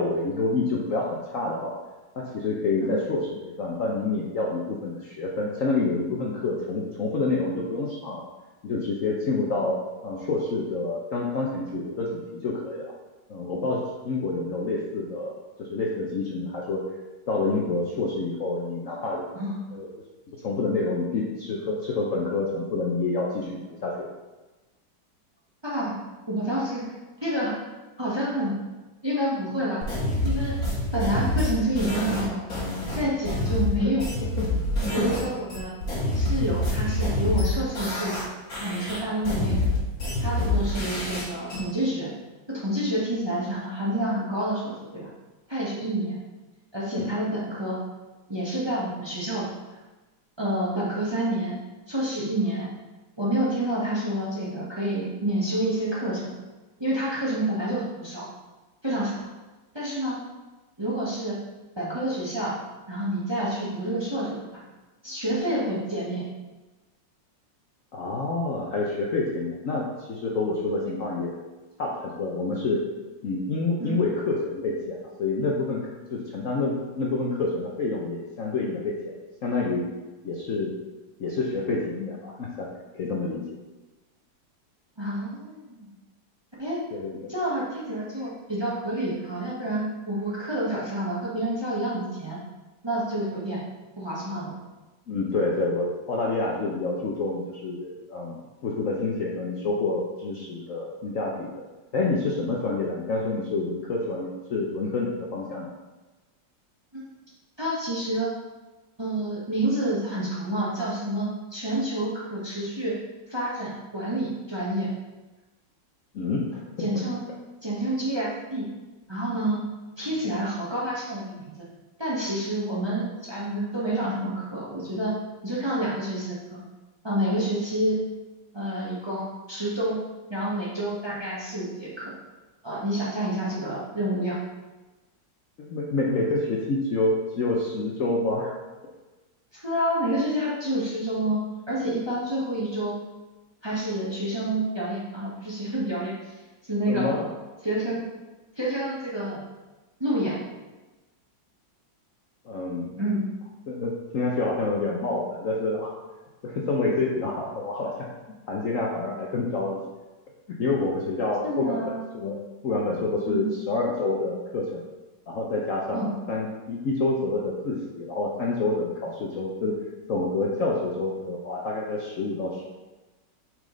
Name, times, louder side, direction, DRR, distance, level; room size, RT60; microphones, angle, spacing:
voice 1, 0.0-1.7 2.2-8.2 8.6-12.9 13.3-16.8 17.3-19.2 19.7-19.9 20.3-24.1 34.4-34.5 35.0-35.1 47.0-47.1 67.9-71.3 71.8-72.8 73.2-75.8 76.1-79.1 79.4-79.9 80.2-80.7 81.2-82.7 82.9-83.4 86.9-87.2 95.1-101.6 101.9-105.7 116.1-116.7 135.6-138.5 146.9-147.3 152.4-153.0 153.7-155.9 156.4-158.1 158.5-159.8 160.6-161.8 162.1-162.4 162.6-164.8 165.3-169.7 170.1-172.6, left 3 dB, 55° left, -3 dB, 1.0 m, -28 dB
voice 2, 25.6-26.0 26.3-26.9 27.2-27.5 28.0-28.6 29.0-29.8 30.2-30.6 30.9-32.4 32.9-34.1 34.9-35.8 36.1-38.2 38.6-39.7 40.2-42.1 42.5-45.1 45.5-46.2 46.7-47.8 48.3-49.5 50.4-51.6 51.9-52.7 53.2-56.3 56.8-58.3 58.8-59.2 59.7-60.2 60.8-61.4 61.8-62.6 62.9-64.6 65.0-66.2 73.8-74.0 85.0-85.9 86.6-86.8 87.3-92.4 92.8-93.6 94.0-94.5 106.9-107.0 107.6-108.3 109.0-113.0 113.3-114.9 116.8-117.2 117.6-118.6 119.1-119.6 120.0-121.7 122.0-125.2 125.4-126.6 127.0-128.0 128.5-129.2 129.5-130.0 130.3-132.1 132.6-134.4 139.5-143.0 143.6-146.3 146.6-147.2 147.6-148.0 148.6-149.4 150.0-150.4 153.0-153.2 161.4-162.0 163.3-163.5 165.9-166.1, right 1 dB, 15° right, -6 dB, 1.2 m, -28 dB
sound 1, 29.8-35.2 35.5-38.2 38.5-41.6, left 2 dB, 80° left, 3.4 m, -27 dB
6.2 x 5.3 x 3.9 m, 1.2 s
omnidirectional pair, 2.0 m